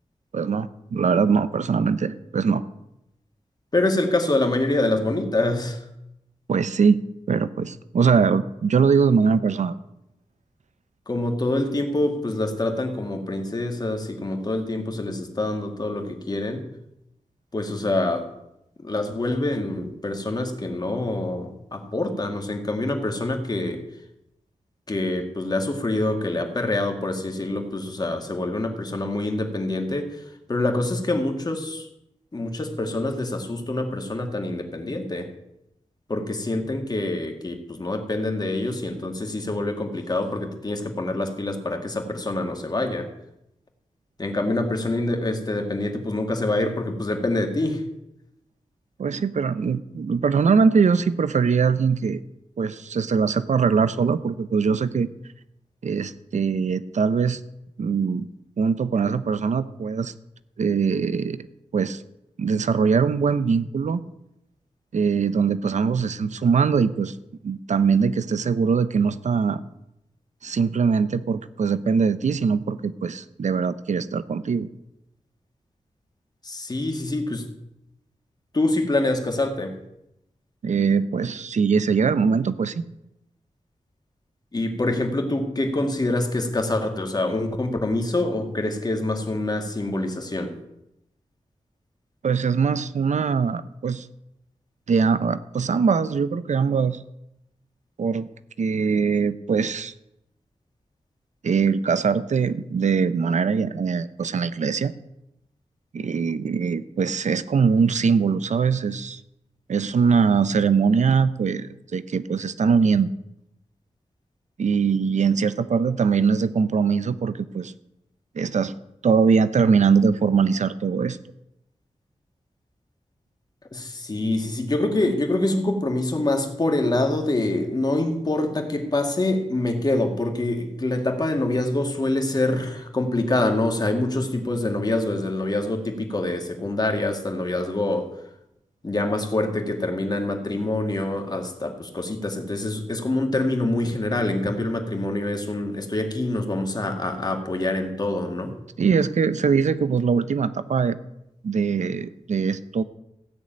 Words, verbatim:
Pues no, la verdad no, personalmente, pues no. Pero es el caso de la mayoría de las bonitas. Pues sí, pero pues, o sea, yo lo digo de manera personal. Como todo el tiempo pues las tratan como princesas y como todo el tiempo se les está dando todo lo que quieren, pues o sea, las vuelven personas que no aportan. O sea, en cambio una persona que, que pues le ha sufrido, que le ha perreado, por así decirlo, pues o sea, se vuelve una persona muy independiente. Pero la cosa es que a muchos, muchas personas les asusta una persona tan independiente porque sienten que, que, pues no dependen de ellos y entonces sí se vuelve complicado porque te tienes que poner las pilas para que esa persona no se vaya. En cambio, una persona inde- este, dependiente pues nunca se va a ir porque pues depende de ti. Pues sí, pero mm, personalmente yo sí preferiría a alguien que pues se la sepa arreglar sola, porque pues yo sé que este, tal vez mm, junto con esa persona puedas eh, pues desarrollar un buen vínculo eh, donde pues ambos se estén sumando y pues también de que estés seguro de que no está simplemente porque pues depende de ti, sino porque pues de verdad quiere estar contigo. Sí, sí, sí, pues tú sí planeas casarte. Eh, pues si se llega el momento, pues sí. Y por ejemplo, ¿tú qué consideras que es casarte? O sea, ¿un compromiso o crees que es más una simbolización? Pues es más una, pues, de, a- pues ambas, yo creo que ambas, porque pues el casarte de manera, eh, pues en la iglesia, y pues es como un símbolo, ¿sabes? Es, es una ceremonia, pues, de que pues se están uniendo. Y en cierta parte también es de compromiso porque pues estás todavía terminando de formalizar todo esto. Sí, sí, sí. Yo creo que, yo creo que es un compromiso más por el lado de no importa qué pase, me quedo, porque la etapa de noviazgo suele ser complicada, ¿no? O sea, hay muchos tipos de noviazgo, desde el noviazgo típico de secundaria hasta el noviazgo ya más fuerte que termina en matrimonio, hasta pues cositas. Entonces es, es como un término muy general. En cambio, el matrimonio es un estoy aquí, nos vamos a, a a apoyar en todo, ¿no? Y es que se dice que pues la última etapa de, de, de esto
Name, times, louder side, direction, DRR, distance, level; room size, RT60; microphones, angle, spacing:
voice 1, 0.3-2.6 6.5-7.0 7.3-9.8 49.0-52.2 52.6-55.1 55.8-57.4 57.8-58.3 58.6-60.1 60.6-61.4 61.7-62.0 62.4-64.0 64.9-67.1 67.4-69.6 70.4-74.7 80.6-82.8 92.2-94.1 94.9-97.0 98.0-98.3 98.6-99.9 101.4-104.9 105.9-109.2 109.7-113.1 114.6-117.7 118.3-118.7 119.0-121.2 148.8-151.0 151.4-152.8, right 5 dB, 75° right, 14 dB, 0.7 m, -22 dB
voice 2, 3.7-5.8 11.1-16.6 17.5-18.3 18.8-23.8 24.9-30.1 30.5-31.9 32.3-35.3 36.1-43.1 44.2-47.8 76.4-77.5 78.5-79.8 84.5-90.5 123.7-138.1 138.8-148.5, left 2 dB, 35° left, 3 dB, 2.1 m, -25 dB
16.0 x 6.7 x 9.1 m, 0.87 s
wide cardioid pair, 115°, 12 cm